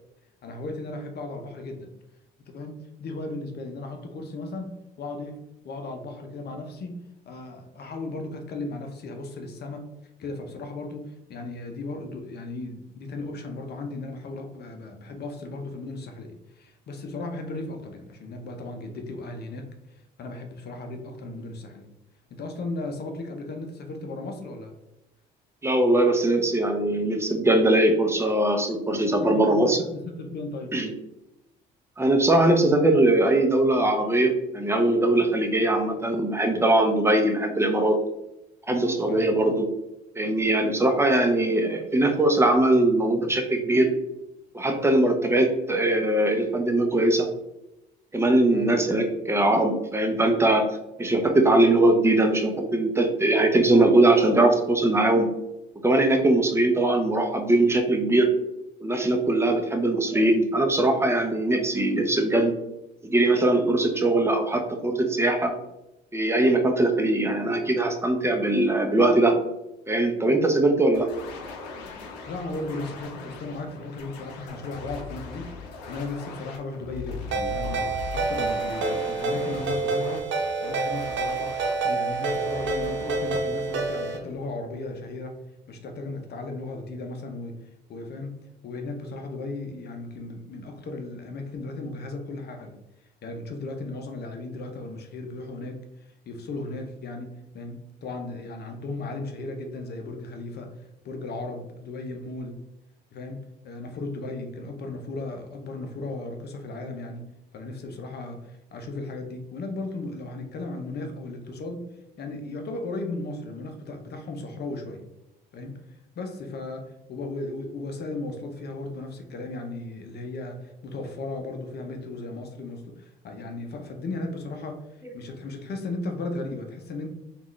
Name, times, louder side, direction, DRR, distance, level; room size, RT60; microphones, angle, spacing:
voice 1, 0.4-1.9 2.5-4.7 5.0-5.4 5.6-7.0 7.2-9.8 10.2-19.6 19.9-21.9 22.3-24.7 29.2-30.7 39.1-39.3 40.6-40.7 48.4-48.7 72.3-80.2 80.6-81.5 81.8-85.3 85.7-87.6 87.9-88.3 88.6-92.8 93.2-102.6 103.1-103.4 103.6-107.2 107.5-111.8 112.2-115.0 115.5-116.8 117.1-127.1, left 2 dB, 50° left, 4 dB, 0.7 m, -36 dB
voice 2, 25.6-29.8 30.7-30.9 32.0-38.0 38.7-39.7 40.2-43.9 44.5-47.3 48.1-50.7 51.0-55.3 55.8-58.3 58.8-62.5 63.0-65.5 66.1-69.4 69.9-71.1, right 1 dB, 10° right, 4 dB, 0.7 m, -21 dB
sound 1, 70.9-84.8, left 4 dB, 90° left, 0.6 m, -40 dB
Ringtone, 77.3-84.2, right 3 dB, 60° right, 0.9 m, -28 dB
3.6 x 2.4 x 3.1 m, 0.92 s
supercardioid pair, 65°, 21 cm